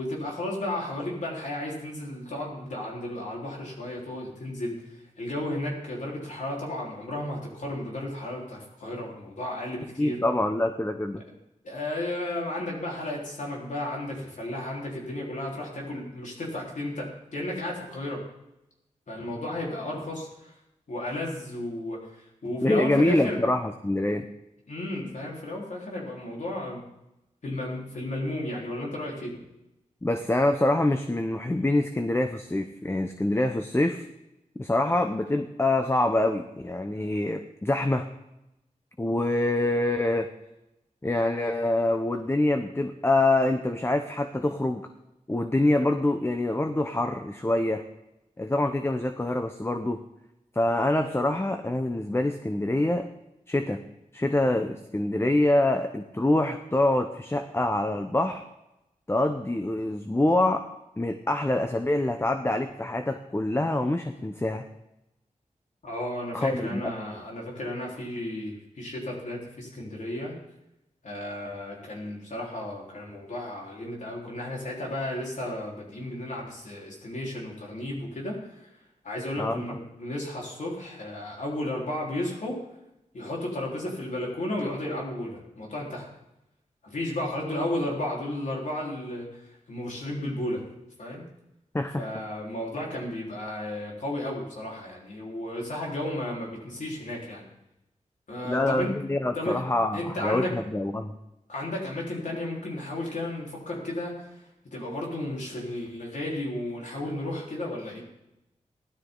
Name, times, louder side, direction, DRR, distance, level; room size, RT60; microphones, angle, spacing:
voice 1, 0.0-10.2 11.6-18.2 19.1-20.5 20.9-23.4 24.7-26.8 27.4-29.3 65.8-70.4 71.0-78.7 79.0-82.6 83.1-86.1 86.8-90.6 91.0-91.2 92.0-97.5 98.3-98.9 99.3-99.6 99.9-100.5 101.5-108.0, left 1 dB, 70° left, -3 dB, 4.4 m, -33 dB
voice 2, 10.0-11.2 22.6-24.3 30.0-34.0 34.6-38.1 39.0-40.3 41.0-44.9 45.3-47.8 48.4-50.0 50.6-53.1 53.5-53.8 54.1-58.4 59.1-60.7 61.0-64.7 66.3-66.9 79.4-79.8 91.7-92.1 98.4-101.1, left 1 dB, 20° left, 7 dB, 0.9 m, -25 dB
16.5 x 12.0 x 4.0 m, 0.89 s
wide cardioid pair, 90°, 13 cm